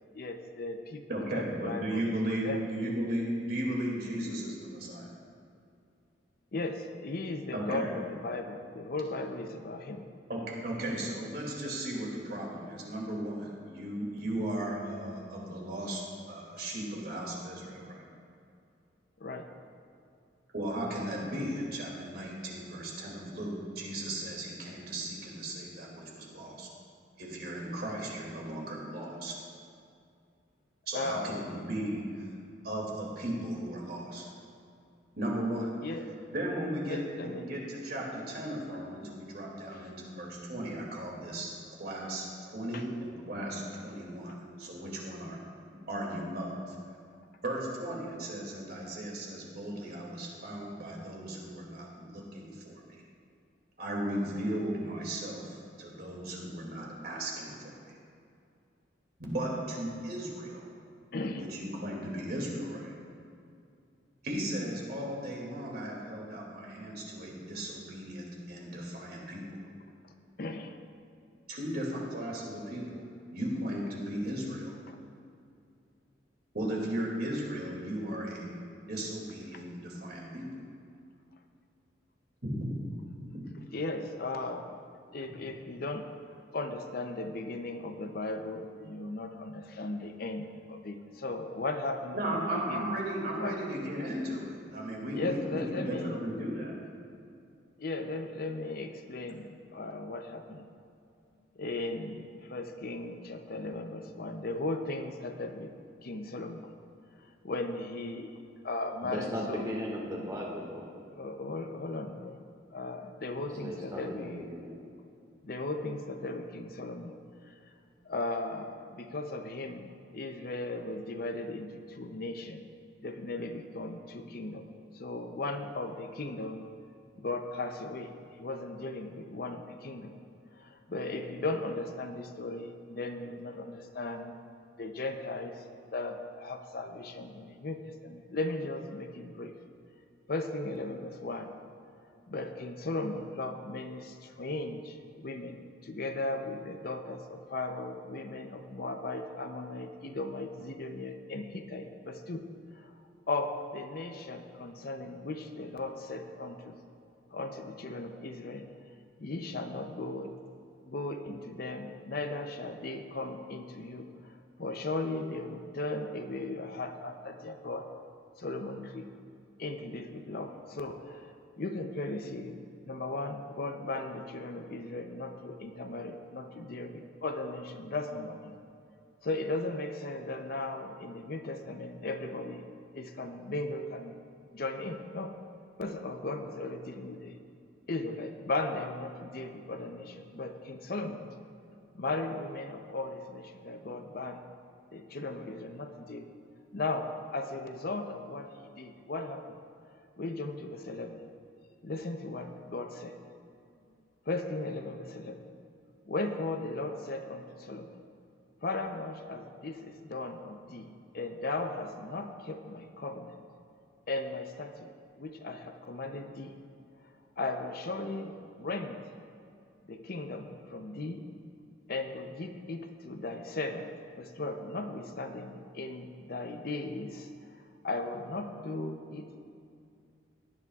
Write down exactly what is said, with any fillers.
Yes, and people Okay, but do you Bible believe do you rejected. believe do you believe Jesus is the Messiah? Yes, he is the God Okay. of the Bible. The whole Bible is about him. Okay, okay, so let's just see what the problem is. Number one, you you are uh, of the lost uh, sheep of the house of Israel, right? Right. Well, how can that be? In chapter nineteen, verse ten of Luke, Jesus says he came to seek and to save that which was lost. If you're in Christ, you're no longer lost. So how can you be of the people who are lost? Number one. Yes. Then when we get when we get to chapter ten of Romans, we drop down into verse twenty. I call this class twenty and class twenty-one. So which one are, are you of? Verse twenty, it says, and Isaiah says, boldly I was found by those who were not looking for me. I revealed myself to those who were not asking for me. But to Israel, which you claim to be Israel, right? He says, all day long I have held out my hands to a disobedient and defiant people. Two different classes of people. You claim to be Israel. Well, if you're Israel, you are a disobedient and defiant people. Yes, uh, if, if you don't understand the beginning of the Bible, you will not understand the end of it. So what happened? No, I'm, I'm ready. I'm ready to get into it. I mean, we yes, we, let, we let me do that. Yeah, let, let me explain uh, what happened in First Kings chapter eleven, verse one. The whole thing started with King Solomon when he uh, married. That's not the beginning of the Bible, though. Uh, hold, hold on. Uh, the whole thing started with. The whole thing started with King Solomon. Uh, because of him, Israel was divided into two nations, definitely become two kingdoms. So one of the kingdom, God passed away. He wasn't dealing with one of the kingdom. But if you don't understand this story, then you will not understand the Gentiles that have salvation in the New Testament. Let me just make it brief. First Kings eleven verse one. But King Solomon loved many strange women, together with the daughters of Pharaoh, women of Moabite, Ammonite, Edomite, Zidonian, and Hittite. Verse two. Of the nation concerning which the Lord said unto, unto the children of Israel, ye shall not go, go into them, neither shall they come into you. For surely they will turn away your heart after their God. Solomon clicked into this with love. So you can clearly see, number one, God banned the children of Israel not to intermarry, not to deal with other nations. That's number one. So it doesn't make sense that now in the New Testament, everybody is can mingle, can join in. No. First of all, God was already dealing with the Israelites, banned them not to deal with other nations. But King Solomon married women of all these nations that God banned the children of Israel not to deal. Now, as a result of what he did, what happened? We jump to verse eleven. Listen to what God said. First Kings eleven, verse eleven. Wherefore the Lord said unto Solomon, Forasmuch as this is done of thee, and thou hast not kept my covenant and my statute, which I have commanded thee, I will surely rend the kingdom from thee, and will give it to thy servant. Verse twelve. Notwithstanding, in thy days I will not do it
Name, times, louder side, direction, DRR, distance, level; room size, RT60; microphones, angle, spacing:
voice 1, 0.1-2.6 6.5-10.0 19.2-19.5 30.9-31.6 35.8-36.1 36.9-37.5 42.7-42.8 61.1-61.5 70.4-70.8 74.9-75.0 79.5-79.6 83.7-84.8 85.1-86.1 86.5-93.0 93.4-93.6 95.1-96.2 97.8-100.7 101.6-105.7 106.0-106.7 107.4-108.3 108.6-109.7 111.1-112.4 112.7-114.4 115.4-117.1 117.5-117.6 118.0-122.6 123.0-124.7 124.9-126.7 127.1-130.2 130.5-134.3 134.8-135.6 135.9-139.5 140.3-141.5 142.3-152.5 152.7-152.9 153.3-156.8 157.3-158.7 159.2-160.3 160.9-167.9 168.4-169.1 169.6-171.3 171.6-172.6 172.9-178.6 179.2-182.6 182.9-184.1 184.5-185.4 185.8-187.4 187.9-191.3 191.9-194.4 194.9-196.3 196.7-198.5 198.8-199.6 200.2-201.2 201.8-203.2 204.3-205.4 206.1-207.9 208.6-213.3 214.1-214.9 215.2-216.5 217.0-217.1 217.4-219.0 219.9-221.3 221.9-227.3 227.8-229.4, left 2 dB, 55° left, 6 dB, 0.6 m, -37 dB
voice 2, 1.1-5.1 7.5-7.9 10.3-18.1 20.5-26.7 27.2-29.3 30.9-32.2 32.6-34.2 35.2-35.7 36.3-45.4 45.9-46.8 47.4-53.0 53.8-57.7 59.2-60.6 61.4-62.9 64.2-69.4 71.5-73.1 73.3-74.7 76.5-78.5 78.9-80.5 82.4-83.5 85.2-85.4 92.1-96.7, right 1 dB, 55° right, -2 dB, 2.4 m, -36 dB
voice 3, 109.0-110.9 113.3-114.8, equal, 20° right, -2 dB, 1.8 m, -37 dB
17.5 x 11.0 x 2.4 m, 2.4 s
head